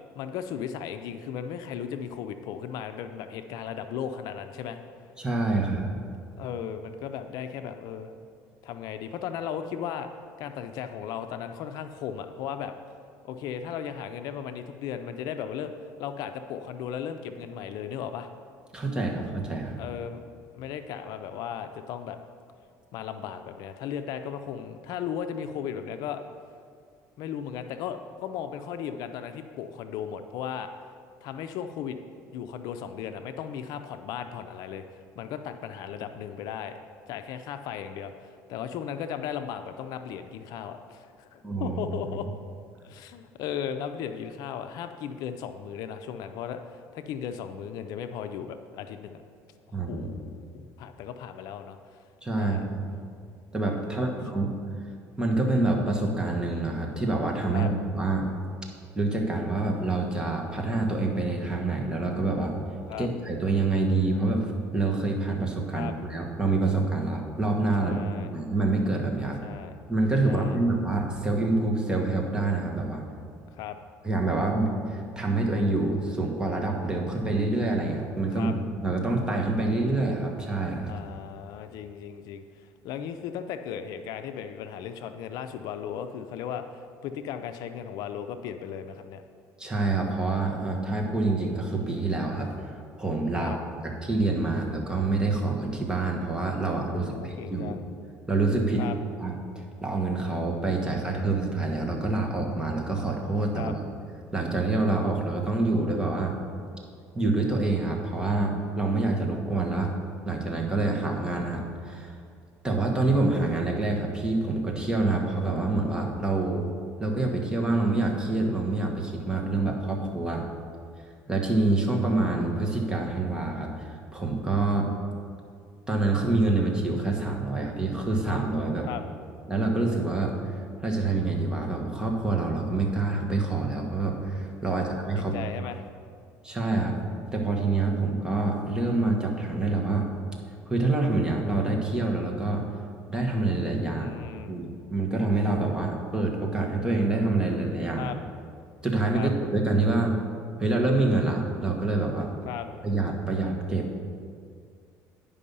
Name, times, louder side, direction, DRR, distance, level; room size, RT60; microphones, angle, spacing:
voice 1, 0.1-4.8 6.4-8.1 8.6-10.1 10.4-12.7 13.2-18.3 19.8-20.2 20.5-22.2 22.9-26.2 27.2-30.7 31.2-32.0 32.3-36.7 37.1-42.3 42.8-49.2 49.7-51.8 52.4-52.7 53.9-54.2 57.5-57.7 62.9-63.1 65.7-65.9 67.8-68.3 69.4-69.8 70.2-70.6 73.6-73.8 78.3-78.5 80.9-89.2 93.4-93.6 96.9-97.8 98.8-98.9 103.5-103.7 128.8-129.0 134.8-135.8 143.9-144.6 148.0-148.2 149.1-149.3 152.5-152.7, left 8 dB, 70° left, 8 dB, 0.5 m, -36 dB
voice 2, 5.2-5.9 18.7-19.8 41.4-41.8 49.7-50.1 52.2-52.8 53.5-54.5 55.2-58.3 58.9-62.5 63.0-69.4 69.9-73.0 74.0-78.5 78.8-80.9 89.6-93.6 94.0-97.8 98.3-98.8 99.2-99.3 99.8-103.7 104.3-106.3 107.1-109.9 110.3-112.1 112.6-116.7 117.0-120.5 121.3-124.9 125.9-128.9 129.5-135.3 136.4-136.9 137.3-140.1 140.7-142.6 143.1-144.1 144.5-148.1 148.8-150.1 150.6-152.3 152.8-154.0, right 2 dB, 10° right, 0 dB, 1.4 m, -26 dB
9.8 x 5.4 x 5.4 m, 2.2 s
cardioid pair, 115°, 7 cm